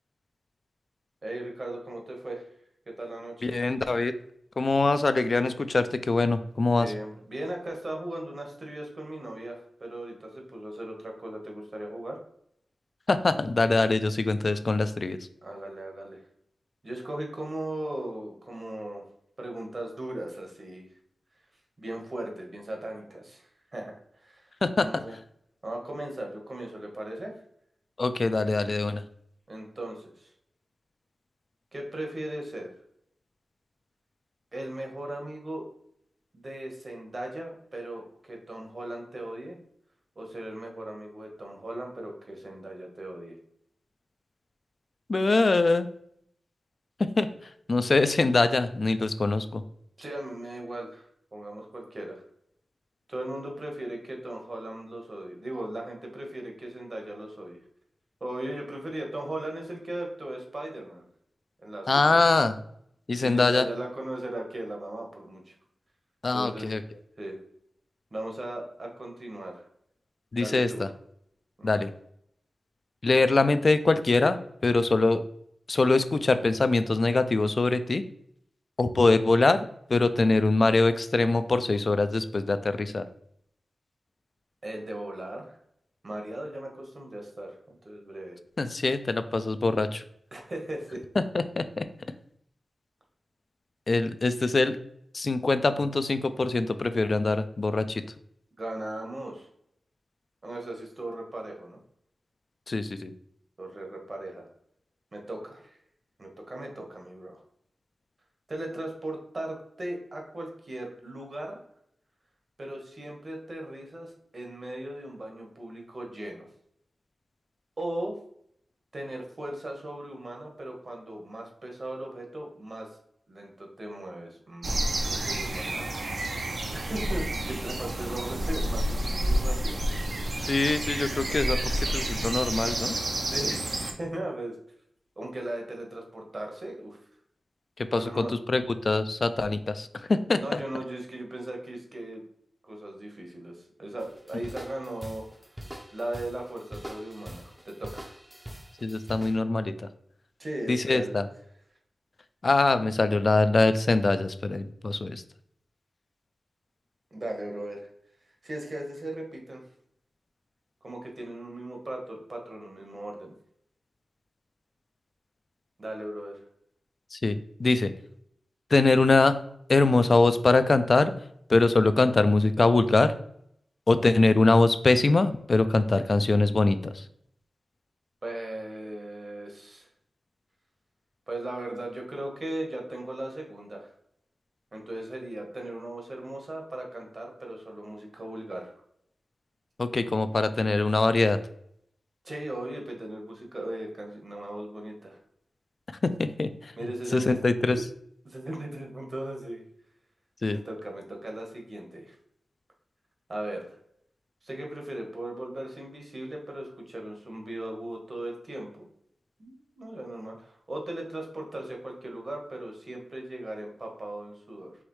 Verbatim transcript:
Hey Ricardo, ¿cómo te fue? ¿Qué tal la noche? Bien, David, ¿cómo vas? Alegría en escucharte, qué bueno, ¿cómo vas? Bien, bien, acá estaba jugando unas trivias con mi novia, pero ahorita se puso a hacer otra cosa. ¿Te gustaría jugar? Dale, dale, yo sigo entonces con las trivias. Hágale, hágale. Yo escogí como, como preguntas duras, así, bien fuertes, bien satánicas. Vamos a, vamos a comenzar, yo comienzo, ¿le parece? Ok, dale, dale de una. Entonces, ¿qué prefiere ser? ¿El mejor amigo de Zendaya, pero que Tom Holland te odie? ¿O ser el mejor amigo de Tom Holland, pero que Zendaya te odie? Eh. No sé, Zendaya, ni los conozco. Sí, a mí me da igual, pongamos cualquiera. Todo el mundo prefiere que Tom Holland los odie. Digo, la gente prefiere que Zendaya los odie. Obvio, yo prefería. Tom Holland es el que actuó de Spider-Man en las últimas. Ah, y Y Zendaya Zendaya. la conocerá que la mamá por mucho. Ah, ok, Entonces, ok. sí. Vamos a, a continuar. Dale Dice tú. esta, Ujú. dale. Leer la mente de cualquiera, pero solo, solo escuchar pensamientos negativos sobre ti. O poder volar, pero tener un mareo extremo por seis horas después de aterrizar. El de volar. Mareado ya me acostumbré a estar. Entonces, breve. Sí, te la pasas borracho. Sí. El, este es el cincuenta punto cinco por ciento prefiere andar borrachito. Ganamos. No, eso sí estuvo reparejo, ¿no? Sí, sí, sí. Lo re repareja. Me toca. Me toca, me toca, mi bro. Teletransportarte a cualquier lugar, pero siempre aterrizas en medio de un baño público lleno. O tener fuerza sobrehumana, pero cuando más pesado el objeto, más lento te mueves. Mm, uy, bacano. Entre más pesado el objeto, más chiquitico así. Sí, sí, yo creo que esa porque pues es lo normal, ¿no? Sí. A ver, aunque la de teletransportarse, uff, ¿Qué pasó con tus bueno, preguntas satánicas? no, yo no, yo es que yo pensaba que es que cosas difíciles. Esa, ahí se ganó la de la fuerza sobrehumana. Te toca. Sí, esa está muy normalita. Sí, Dice realmente. esta. Ah, me salió la, la del Zendaya, espera, ahí pasó esta. Dale, brother. Si es que a veces se repiten, como que tienen un mismo pato- patrón, un mismo orden. Dale, brother. Sí, dice, tener una hermosa voz para cantar, pero solo cantar música vulgar, o tener una voz pésima, pero cantar canciones bonitas. Pues, pues la verdad, yo creo que ya tengo la segunda. Entonces sería tener una voz hermosa para cantar, pero solo música vulgar. Ok, como para tener una variedad. Sí, obvio, que tener música de canción, una voz bonita. Mire, sesenta y tres. sesenta y tres puntos así. Me Sí. toca, me toca la siguiente. A ver, ¿usted qué prefiere? ¿Poder volverse invisible pero escuchar un zumbido agudo todo el tiempo? No, ya normal. O teletransportarse a cualquier lugar pero siempre llegar empapado en sudor.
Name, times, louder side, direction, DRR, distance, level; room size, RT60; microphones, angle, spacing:
voice 1, 1.2-2.4 3.0-3.6 6.8-12.2 15.4-16.2 16.8-19.0 19.4-20.9 21.8-23.9 24.2-24.5 24.8-25.1 25.6-27.3 29.5-30.3 31.7-32.7 34.5-35.7 36.3-39.6 40.2-43.3 50.0-52.2 53.1-57.6 58.2-61.0 61.6-62.3 63.2-65.6 66.3-66.9 67.2-67.4 68.1-69.6 70.4-70.8 71.6-71.9 84.6-85.6 86.0-88.4 90.3-91.0 98.6-99.5 100.4-101.8 103.6-104.5 105.1-105.8 106.2-107.4 108.5-111.6 112.6-116.5 117.8-118.2 118.9-122.9 123.3-125.9 126.7-129.9 133.2-133.6 134.0-134.6 135.2-137.0 138.0-138.3 140.3-142.2 142.6-145.2 145.9-148.1 150.4-151.2 157.1-157.9 158.4-159.6 160.8-163.3 165.8-166.4 178.2-179.9 181.3-183.9 184.7-188.7 192.2-195.2 196.8-197.5 198.2-199.6 200.5-202.2 203.3-203.7 204.4-208.9 209.4-214.7, right 1 dB, 50° right, 1 dB, 1.1 m, -37 dB
voice 2, 3.4-4.1 4.6-6.9 13.1-15.2 24.6-25.0 28.0-29.0 45.1-45.9 47.0-47.3 47.7-49.6 61.9-62.6 63.1-63.7 66.2-66.8 70.3-70.9 71.6-71.9 73.0-75.2 75.7-78.0 78.8-79.6 79.9-83.0 88.6-90.0 91.3-91.9 93.9-94.8 95.1-98.0 102.7-103.1 130.5-133.0 137.9-140.6 148.8-149.9 150.7-151.2 152.4-155.2 167.1-167.3 167.6-167.9 168.7-169.4 169.7-171.1 171.5-173.1 173.9-177.0 189.8-191.4 196.0-196.5 197.1-197.8 200.4-200.6, left 3 dB, 50° left, 11 dB, 0.4 m, -23 dB
sound 1, 124.6-133.9, right 1 dB, 65° right, 0.7 m, -29 dB
sound 2, 144.0-149.4, right 1 dB, 15° right, 0.6 m, -43 dB
4.8 x 3.1 x 3.1 m, 0.70 s
wide cardioid pair, 70°, 0 cm